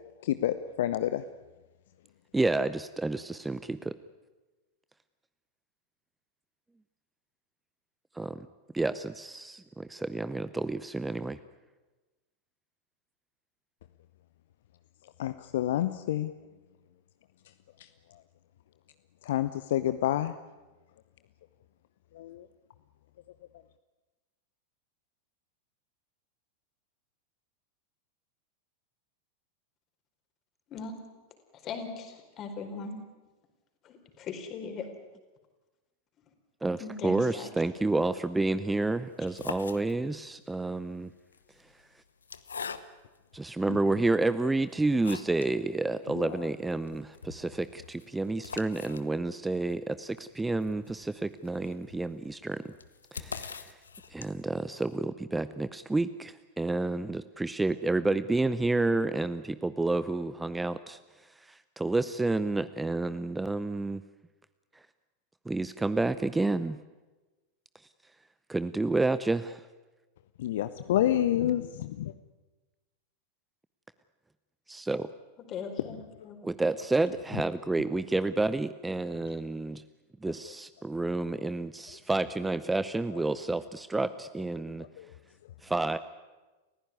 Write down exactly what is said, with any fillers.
keep it for another day. Yeah, I just I just assume keep it. Um, yeah, since like I said, yeah, I'm gonna have to leave soon anyway. Excellency. Time to say goodbye. Well, thanks, everyone. Appreciate it. Of course. Thanks. Thank you all for being here, as always. Um, just remember, we're here every Tuesday at eleven a.m. Pacific, two p.m. Eastern, and Wednesday at six p.m. Pacific, nine p.m. Eastern. And uh, so we'll be back next week. And appreciate everybody being here and people below who hung out to listen. And um, please come back again. Couldn't do without you. Yes, please. So, with that said, have a great week, everybody. And this room in five two nine fashion will self-destruct in five...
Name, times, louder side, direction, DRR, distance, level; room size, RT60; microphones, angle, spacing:
voice 1, 0.2-1.2 15.2-16.3 19.3-20.3 22.2-22.4 46.2-46.3 70.4-72.1 85.0-85.1, left 12 dB, 60° left, 12 dB, 0.8 m, -28 dB
voice 2, 2.3-3.9 8.2-8.5 8.7-11.4 36.6-41.1 43.3-52.7 53.1-53.7 54.1-61.0 61.5-64.0 65.5-66.8 68.5-69.6 74.7-75.1 76.4-79.8 80.2-84.8 85.6-86.0, right 2 dB, 10° right, 14 dB, 0.7 m, -30 dB
voice 3, 31.6-33.0 33.8-34.9 36.8-37.5 75.4-76.0 76.2-76.4, left 5 dB, 35° left, 6 dB, 4.4 m, -39 dB
sound 1, 39.1-40.3 41.2-43.2 43.9-44.0 44.4-45.6 45.9-46.0 46.3-46.4 46.7-54.6, left 6 dB, 75° left, 1.2 m, -44 dB
29.5 x 16.0 x 9.6 m, 1.2 s
figure-of-eight pair, 90°, 0 cm